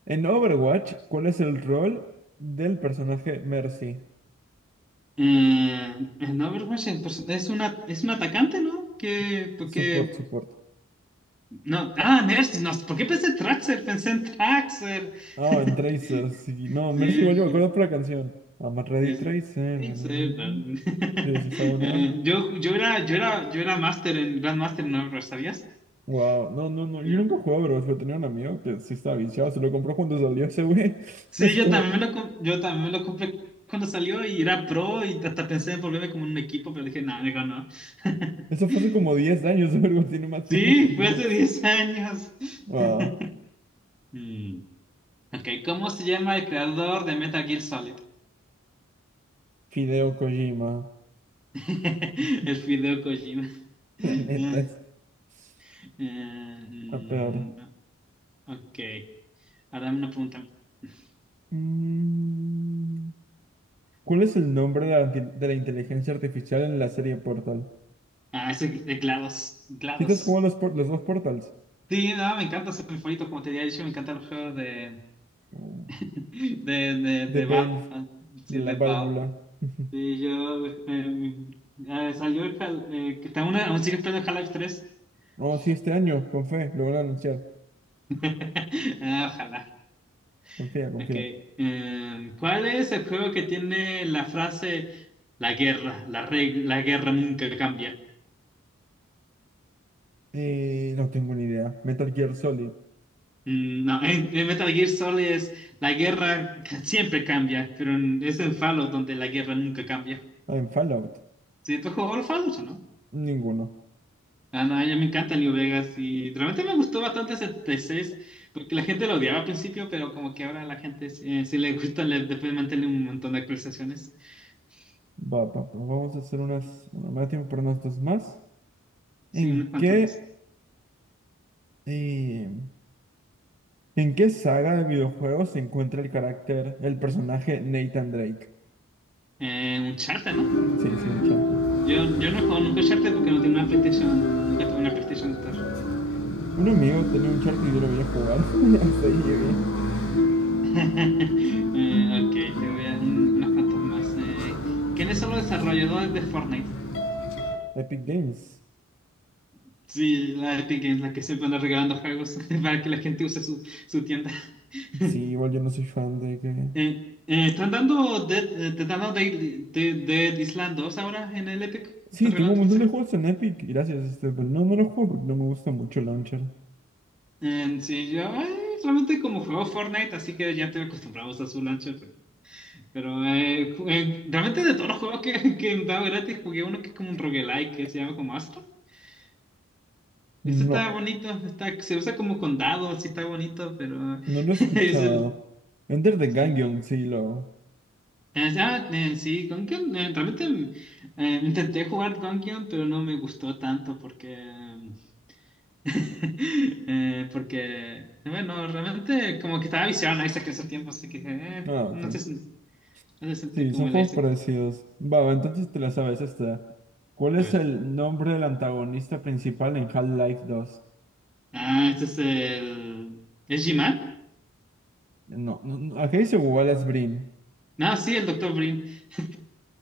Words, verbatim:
En Overwatch, ¿cuál es el rol del personaje Mercy? Eh, en Overwatch el perso- es una, es un atacante, ¿no? Que, Support, porque, support. no, ah, Mercy, no, ¿por qué pensé en Traxxer? Pensé en Traxxer. Ah, en Tracer, sí. No, Mercy igual yo me Sí, acuerdo por la canción. I'm a ready es- Tracer. Na, na, na, Traxxer. na. Sí, sí, está buena. Eh, yo, yo era, yo era, yo era Master en Grandmaster en Overwatch, ¿sabías? Wow, no, no, no. Yo nunca jugué a Overwatch, pero tenía un amigo que sí estaba viciado. Se lo compró cuando salió ese güey. Es Sí, yo como. también me lo, com- yo también me lo compré cuando salió y era pro y hasta pensé en volverme como en un equipo, pero dije, nada, mejor no. Eso fue hace como diez años. Overwatch tiene más tiempo que Sí, fue hace yo. diez años. Wow. Mm. Ok, ¿cómo se llama el creador de Metal Gear Solid? Hideo Kojima. El Fideo Kojima. La neta es. Eh, A ver. mm, ok, ahora dame una pregunta. Mm, ¿Cuál es el nombre de la, de la inteligencia artificial en la serie Portal? Ah, ese de GLaDOS. ¿Sí te has GLaDOS. jugado los, por- los dos Portals? Sí, no, me encanta, es mi favorito, como te había dicho, me encantan los juegos de, Mm, de, de, De de Valve. Valve, Sí, de la de Valve. válvula. Sí, yo, eh, eh, salió el, Hal- eh, que está una, aún sigue esperando el Half-Life tres. Oh, sí, este año, con fe, lo van a anunciar. Ah, ojalá. Confía, Ok. confía. eh, ¿cuál es el juego que tiene la frase la guerra, la reg- la guerra nunca cambia? Eh, no tengo ni idea. Metal Gear Solid. Mm, no, en, en Metal Gear Solid es la guerra ca- siempre cambia, pero en- es en Fallout donde la guerra nunca cambia. Ah, en Fallout. ¿Sí, tú has jugado los Fallout o no? Ninguno. Ah, no, a mí me encanta New Vegas y realmente me gustó bastante ese T seis porque la gente lo odiaba al principio, pero como que ahora a la gente sí, sí le gusta, le, después mantener un montón de actualizaciones. Va, va, va, vamos a hacer unas, una más tiempo para unas dos más. Sí, unos ¿En cuantos más. qué, eh, ¿en qué saga de videojuegos se encuentra el carácter, el personaje Nathan Drake? Eh, un charter, ¿no? Sí, sí, Uncharted. Yo, yo no he jugado nunca charter porque no tengo una PlayStation, nunca tuve una PlayStation Store. Un amigo tenía un Uncharted y yo lo veía jugar. Hasta ahí llegué. Eh, ok, te voy a un- unos cuantos más. Eh, ¿quiénes son los desarrolladores de Fortnite? Epic Games. Sí, la Epic Games, la que siempre anda regalando juegos para que la gente use su, su tienda. Sí, igual yo no soy fan de que... Eh, eh, están dando Dead, eh, te están dando Dead, Dead- Dead Island dos ahora en el Epic. Están Sí, tengo un regalando montón de tres. juegos en Epic, gracias, este, pero no, no los juego porque no me gusta mucho el launcher. Eh, sí, yo eh, realmente como juego Fortnite, así que ya estoy acostumbrado a usar su launcher. Pero, pero, eh, ju- eh, realmente de todos los juegos que, que me dado gratis, jugué uno que es como un roguelike que se llama como Astro. Ese está No, bonito, está, se usa como con dados, sí está bonito, pero no lo he es el. escuchado. Enter the Sí. Gungeon, sí, lo... Eh, ya, eh, sí, Gungeon, eh, realmente eh, intenté jugar Gungeon, pero no me gustó tanto porque. eh, porque, bueno, realmente como que estaba viciado en Isaac en ese tiempo, así que eh, Ah, ok. no se, no se sentía Sí, como son el juegos Isaac. parecidos. Va, entonces te la sabes esta. ¿Cuál A es ver. el nombre del antagonista principal en Half-Life dos? Ah, este es el. ¿Es G-Man? No, no, no, acá dice Wallace Brim. No, sí, el doctor Brin.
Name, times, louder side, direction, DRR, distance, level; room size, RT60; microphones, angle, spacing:
voice 1, 0.1-2.0 2.4-4.0 9.7-10.4 15.4-18.3 18.6-20.6 21.2-22.1 26.1-31.8 38.5-41.2 42.7-43.1 49.7-50.9 54.0-54.7 55.4-55.5 56.9-57.5 61.5-63.1 64.1-67.7 70.0-71.5 75.5-76.0 77.3-77.8 78.5-79.3 79.6-79.9 85.4-87.4 90.6-91.3 100.3-102.7 110.5-111.1 113.1-113.7 125.2-128.3 129.3-130.1 131.9-132.7 134.0-138.5 140.8-141.6 146.6-149.6 157.8-158.5 165.1-166.8 172.1-176.5 190.4-190.8 194.3-194.6 194.9-195.3 195.9-197.5 211.6-212.2 213.5-216.6 217.2-220.8 225.3-227.3, right 2 dB, 35° right, 8 dB, 1.0 m, -25 dB
voice 2, 5.2-10.1 11.5-15.7 16.1-16.2 16.9-17.6 19.0-19.2 19.8-25.6 27.0-27.2 31.3-33.3 33.7-39.0 40.5-43.3 44.1-44.6 45.3-47.9 51.5-53.5 54.0-54.7 55.6-57.5 58.5-59.0 59.7-60.5 60.8-60.9 68.3-70.1 71.9-75.0 75.9-79.1 79.9-84.8 88.1-89.7 90.5-90.7 91.1-95.0 95.4-97.9 103.5-110.2 111.6-112.8 114.5-124.5 129.4-130.1 139.4-140.5 141.8-145.6 150.6-154.6 155.0-156.7 159.9-165.2 166.7-167.0 167.3-171.8 172.2-172.9 177.4-182.0 182.5-188.5 189.0-189.1 190.5-195.2 198.3-204.9 205.8-211.7 211.9-212.5 213.2-214.1 217.4-217.5 221.5-223.2 223.5-224.0 227.8-229.4, equal, 5° right, 3 dB, 2.6 m, -27 dB
sound 1, 140.3-157.6, left 1 dB, 70° left, 6.0 m, -25 dB
29.0 x 26.5 x 6.3 m, 0.72 s
head